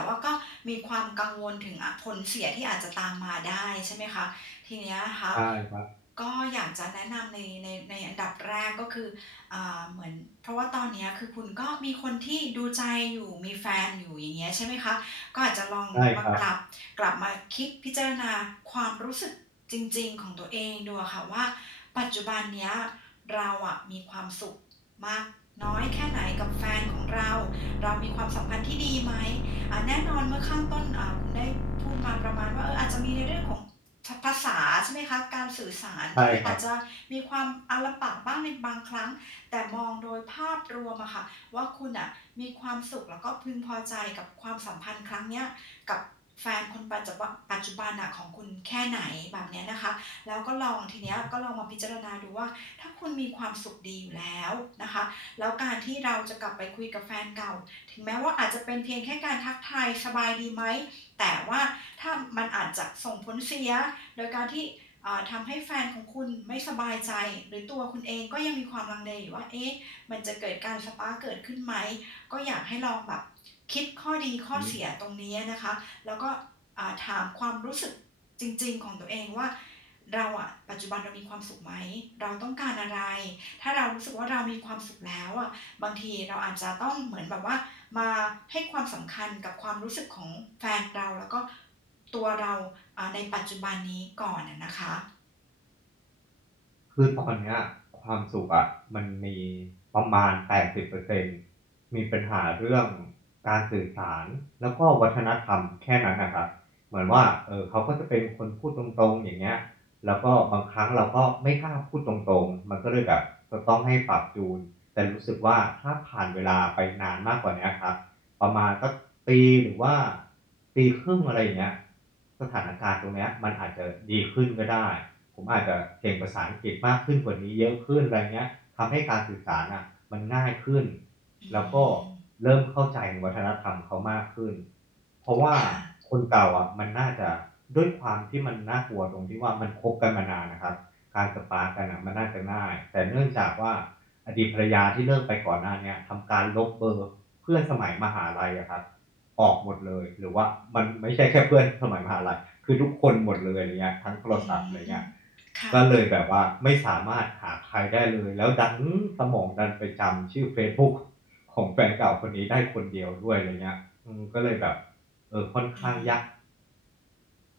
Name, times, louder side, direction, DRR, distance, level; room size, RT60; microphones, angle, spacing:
voice 1, 0.0-5.6 6.2-19.3 19.7-24.5 25.0-25.2 25.6-33.6 34.0-46.0 46.4-73.2 73.7-76.4 76.8-77.9 78.4-80.4 80.8-91.6 92.1-95.0 131.4-132.2 135.5-135.9 154.3-155.1 155.5-155.8 165.8-166.2, equal, 5° left, -4 dB, 0.8 m, -33 dB
voice 2, 5.3-5.8 15.9-16.4 36.2-36.5 74.5-74.7 97.0-97.7 98.0-99.6 99.9-101.4 101.9-103.1 103.4-106.5 106.9-109.6 110.0-113.2 113.5-114.7 115.0-117.9 118.4-118.9 119.3-120.2 120.8-121.7 122.4-125.0 125.4-128.5 128.8-129.8 130.1-130.9 131.5-132.0 132.4-134.6 135.3-135.8 136.1-137.4 137.7-140.7 141.1-143.8 144.3-147.1 147.4-148.8 149.4-152.4 152.6-155.0 155.7-161.0 161.6-163.8 164.1-164.7 165.3-166.1, right 1 dB, 15° right, -4 dB, 0.3 m, -25 dB
sound 1, 25.6-33.5, left 1 dB, 75° left, 0.5 m, -30 dB
2.6 x 2.1 x 2.3 m, 0.36 s
head